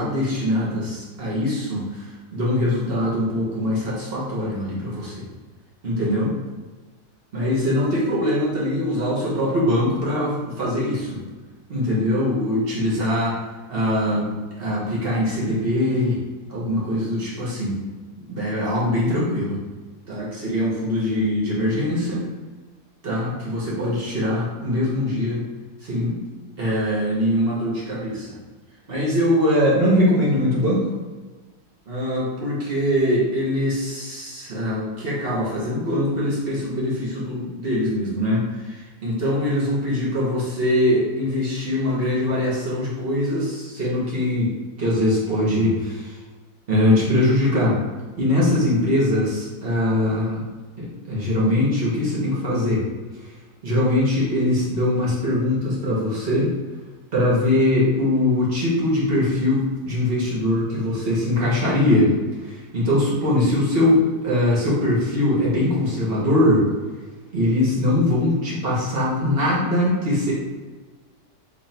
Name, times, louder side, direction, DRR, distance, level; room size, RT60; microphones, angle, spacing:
voice 1, 0.0-5.3 5.8-6.3 7.3-11.2 11.7-13.4 13.7-16.2 16.5-17.8 18.3-19.6 20.1-22.3 23.0-25.4 25.8-26.2 26.6-28.4 28.9-30.9 31.9-46.2 46.7-47.8 48.2-50.5 50.8-52.8 53.2-53.3 53.6-56.5 57.1-62.1 62.4-66.7 67.3-70.3, left 1 dB, 50° right, -5 dB, 0.7 m, -22 dB
3.0 x 2.6 x 4.2 m, 1.3 s
omnidirectional pair, 2.0 m